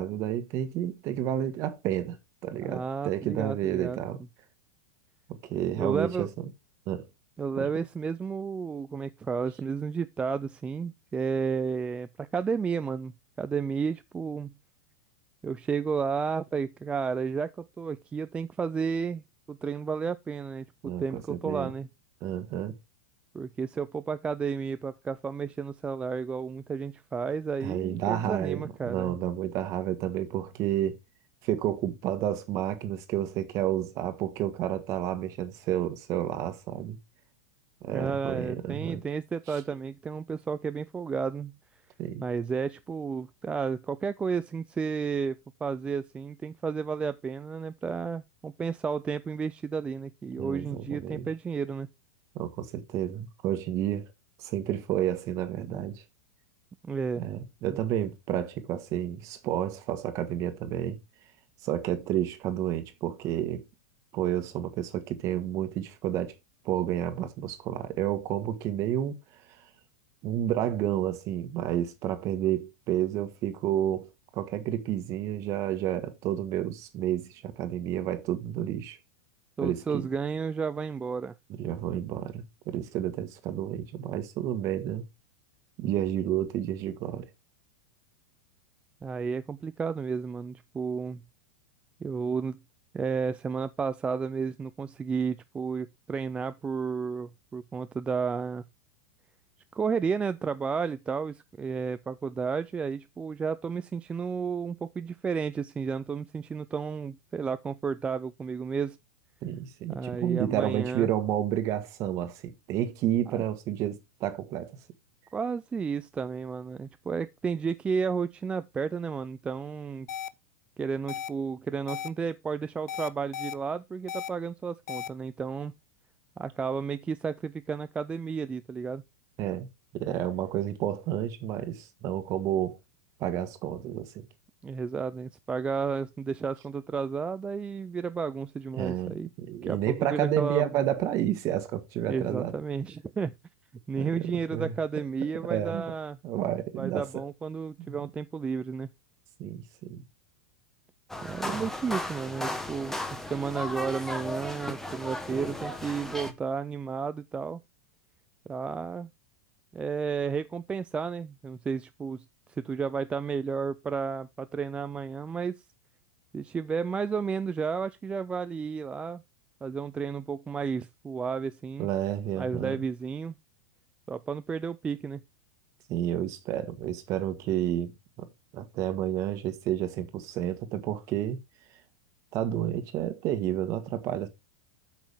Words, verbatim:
Daí tem que, tem que valer a pena, tá ligado? Ah, Tem tô que dar ligado, tô vida e ligado. tal. Porque Eu realmente é levo, só. Ah, eu pode levo falar. esse mesmo, como é que fala? Esse mesmo ditado, assim, que é pra academia, mano. Academia, tipo, eu chego lá, falei, cara, já que eu tô aqui, eu tenho que fazer o treino valer a pena, né? Tipo, o Ah, com tempo que eu tô lá, certeza. né? Aham. Porque se eu for pra academia pra ficar só mexendo no celular igual muita gente faz, Aí aí dá já desanima, raiva. Não, cara. dá muita raiva também porque fica ocupando as máquinas que você quer usar porque o cara tá lá mexendo no seu celular, sabe? É Ah, ruim. é, tem, Aham. tem esse detalhe também que tem um pessoal que é bem folgado, né? Sim. Mas é tipo, cara, qualquer coisa assim que você for fazer assim, tem que fazer valer a pena, né? Pra compensar o tempo investido ali, né? Que hoje em dia tempo é Exatamente. dinheiro, né? Não, com certeza. Hoje em dia sempre foi assim, na verdade. É. É, eu também pratico assim esportes, faço academia também. Só que é triste ficar doente, porque pô, eu sou uma pessoa que tem muita dificuldade por ganhar massa muscular. Eu como que nem um, um dragão, assim, mas para perder peso eu fico. Qualquer gripezinha já, já todos meus meses de academia vai tudo no lixo. Por Todos os isso seus que ganhos já vão embora. já vou embora. Por isso que eu detesto ficar doente. Mas tudo bem, né? Dias de luta e dias de glória. Aí é complicado mesmo, mano. Tipo, eu é, semana passada mesmo não consegui, tipo, treinar por, por conta da de correria, né? Do trabalho e tal, es- é, faculdade. Aí, tipo, já tô me sentindo um pouco diferente, assim. Já não tô me sentindo tão, sei lá, confortável comigo mesmo. Sim, sim. Tipo, Aí literalmente amanhã, virou uma obrigação, assim. Tem que ir ah, para o seu dia estar completo, assim. quase isso também, mano. É, tipo, é que tem dia que a rotina aperta, né, mano? Então, querendo, tipo, querendo ou não, você não tem- pode deixar o trabalho de lado porque tá pagando suas contas, né? Então, acaba meio que sacrificando a academia ali, tá ligado? É, é uma coisa importante, mas não como pagar as contas, assim. Exato, né? Se pagar, se não deixar as contas atrasadas, aí vira bagunça demais. É, Aí daqui a e nem pouco para vira academia aquela. vai dar para ir se as contas estiver atrasadas. Exatamente. Nem o dinheiro da academia vai É, dar, vai vai dar dar bom certo. quando tiver um tempo livre, né? Sim, sim. É meio que isso, mano. É, tipo, essa semana agora, amanhã, segunda-feira, tem que voltar animado e tal, pra é, recompensar, né? Eu não sei se, tipo, se tu já vai estar melhor pra, pra treinar amanhã, mas se estiver mais ou menos já, eu acho que já vale ir lá, fazer um treino um pouco mais suave, assim, Leve, mais aham. levezinho, só pra não perder o pique, né? Sim, eu espero. Eu espero que até amanhã já esteja cem por cento, até porque tá doente é terrível, não atrapalha.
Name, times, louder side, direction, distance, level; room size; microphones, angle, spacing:
voice 1, 0.0-2.2 2.4-4.2 5.3-6.5 6.9-7.1 7.5-7.7 20.8-21.7 22.2-22.7 27.6-31.0 31.4-37.0 37.8-39.0 39.5-39.6 42.0-42.2 50.4-51.3 52.3-54.1 54.4-56.0 57.2-61.0 61.6-63.6 64.1-66.3 66.6-69.1 70.2-79.0 79.6-80.0 81.6-85.0 85.8-87.3 109.4-114.7 129.4-129.7 129.9-132.8 133.2-134.3 138.8-142.5 144.0-144.7 145.3-145.8 146.2-147.2 147.8-148.0 149.4-150.0 151.5-151.7 171.8-172.8 175.9-177.9 178.2-178.3 178.5-181.4 182.3-184.3, right 11 dB, 40° right, 1.5 m, -30 dB
voice 2, 2.6-4.0 5.8-6.3 7.4-13.1 13.4-14.5 15.4-21.9 23.3-29.2 37.9-41.6 42.2-51.9 56.8-57.3 57.7-57.8 79.6-81.3 89.0-91.2 92.0-92.6 92.9-98.6 99.7-109.0 109.9-111.1 115.3-120.1 120.8-125.7 126.4-129.0 134.6-139.3 139.6-140.7 142.1-143.3 143.9-146.2 146.8-148.9 151.2-153.0 153.3-157.6 158.5-159.1 159.7-165.6 166.3-169.2 169.6-171.9 172.4-173.3 174.1-175.2, right 6 dB, 15° right, 0.3 m, -32 dB
sound 1, 120.1-120.3 121.1-121.3 121.9-122.1 122.9-123.5 124.1-124.3 124.9-125.1, left 9 dB, 85° left, 0.7 m, -35 dB
sound 2, 151.1-156.3, left 1 dB, 5° left, 1.1 m, -35 dB
8.5 x 6.1 x 3.5 m
supercardioid pair, 140°, 8 cm